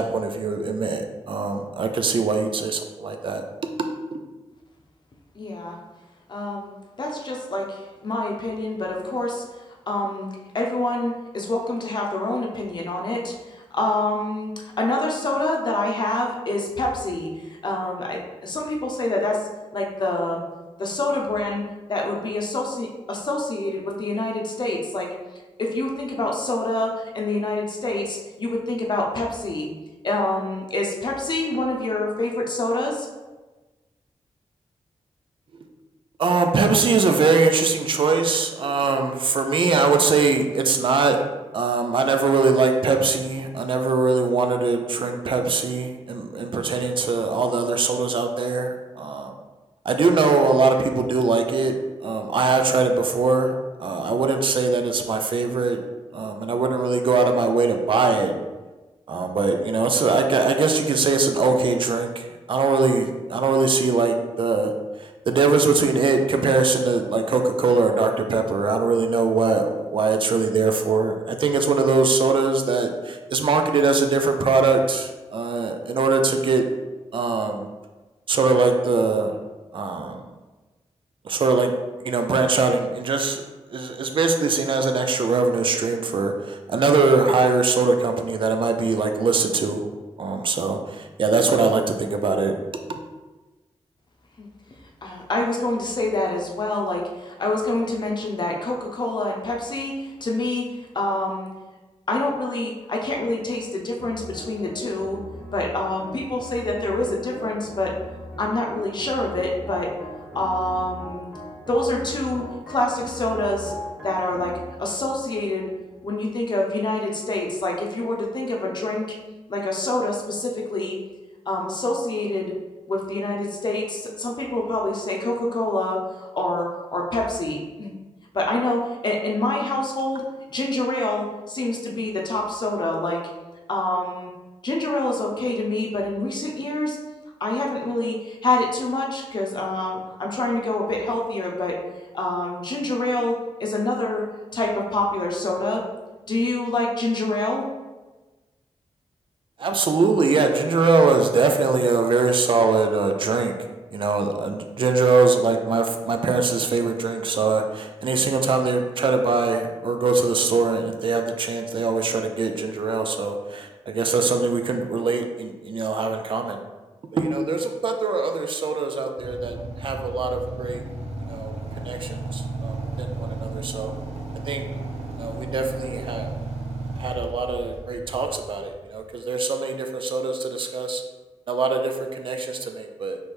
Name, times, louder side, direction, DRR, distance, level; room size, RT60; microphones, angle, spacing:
voice 1, 0.0-4.2 36.2-41.2 41.5-49.3 49.9-51.7 52.0-53.5 53.8-55.8 56.1-58.3 59.1-64.7 65.0-76.6 77.1-77.7 78.3-79.4 79.7-80.2 81.2-81.7 82.0-83.4 83.7-89.9 90.2-92.5 92.9-93.0 149.6-153.5 153.9-166.6 167.1-170.8 171.3-173.9 174.5-174.6 175.2-176.3 177.0-181.0 181.5-183.2, right 4 dB, 50° right, 6 dB, 0.4 m, -22 dB
voice 2, 5.4-5.8 6.3-9.4 9.9-10.3 10.5-20.4 20.8-21.6 21.9-25.1 25.6-29.7 30.0-33.1 94.4-101.5 102.1-105.2 105.5-107.9 108.4-109.9 110.3-111.3 111.7-113.7 114.0-114.5 114.8-115.7 116.0-119.2 119.5-121.0 121.5-122.5 122.9-127.9 128.3-130.2 130.5-133.2 133.7-134.3 134.6-137.0 137.4-141.7 142.1-144.2 144.5-145.8 146.3-147.6, left 2 dB, 40° left, 0 dB, 0.7 m, -26 dB
piano mess about, 104.0-116.5, left 1 dB, 5° right, 0.8 m, -39 dB
Motorcycle / Idling, 169.2-179.1, right 3 dB, 75° right, 0.8 m, -33 dB
4.3 x 3.3 x 3.2 m, 1.2 s
wide cardioid pair, 145°, 11 cm